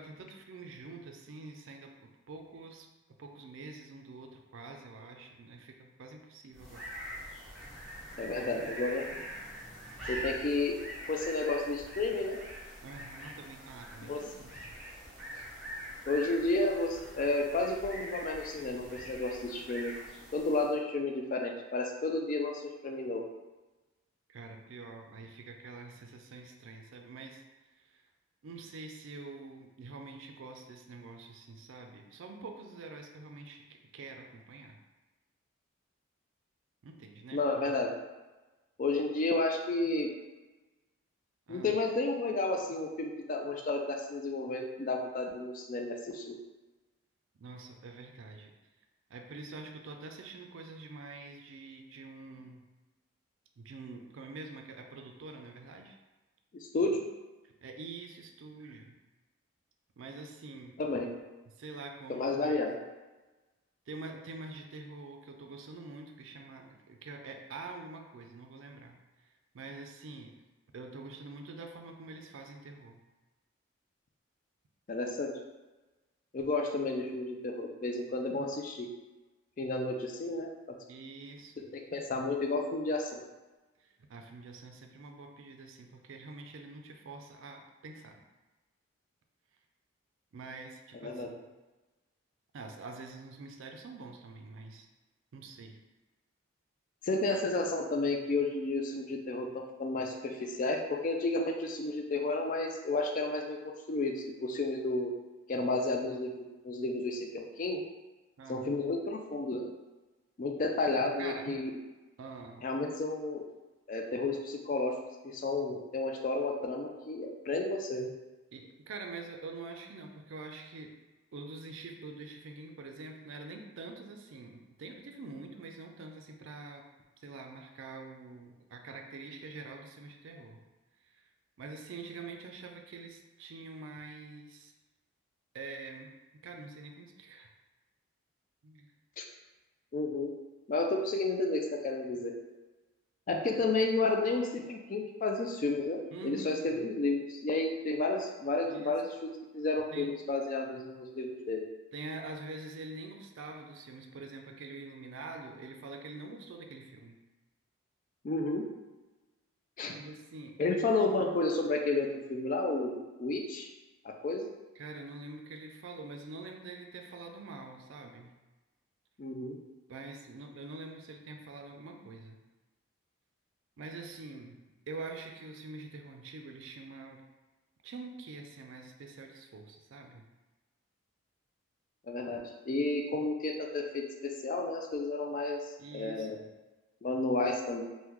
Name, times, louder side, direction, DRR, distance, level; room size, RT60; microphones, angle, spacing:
voice 1, 0.0-2.9 3.2-6.9 8.4-8.5 12.8-14.8 24.3-27.4 27.7-28.0 28.4-34.8 36.8-37.4 41.5-41.7 47.4-48.5 49.1-52.6 53.6-56.0 57.4-59.0 60.0-60.8 61.5-62.6 63.9-69.0 69.5-70.4 70.7-73.0 80.9-81.7 83.8-88.2 90.3-91.4 92.5-94.9 95.3-95.8 108.4-108.7 111.2-111.6 112.2-112.7 118.5-120.9 121.3-126.9 127.2-130.6 131.0-131.3 131.6-134.7 135.5-136.1 136.4-137.5 138.6-138.9 146.1-146.9 148.7-149.0 149.9-150.1 151.9-157.2 159.8-160.6 164.8-168.3 169.9-172.4 173.8-177.2 177.8-180.3 185.8-186.5, right 3 dB, 75° right, 3 dB, 0.4 m, -46 dB
sound 1, 6.5-20.8, equal, ahead, 0.6 m, -44 dB
voice 2, 8.2-9.1 10.1-10.8 11.1-12.4 14.0-14.2 16.1-19.9 20.3-23.2 37.3-37.9 38.8-40.1 41.5-46.4 56.7-57.0 60.8-61.1 62.1-62.8 74.9-75.3 76.3-78.9 79.6-80.5 81.6-83.2 91.0-91.3 97.0-103.6 103.9-105.1 105.5-107.8 108.5-109.7 110.4-111.7 112.6-113.4 113.9-115.0 115.2-118.1 139.2-139.3 139.9-140.3 140.7-142.3 143.3-151.6 158.2-158.7 159.8-159.9 160.6-163.7 164.0-164.5 169.2-169.6 182.1-185.6 185.9-186.4 187.0-187.8, left 2 dB, 40° left, 2 dB, 0.3 m, -32 dB
3.5 x 2.1 x 3.0 m, 1.1 s
head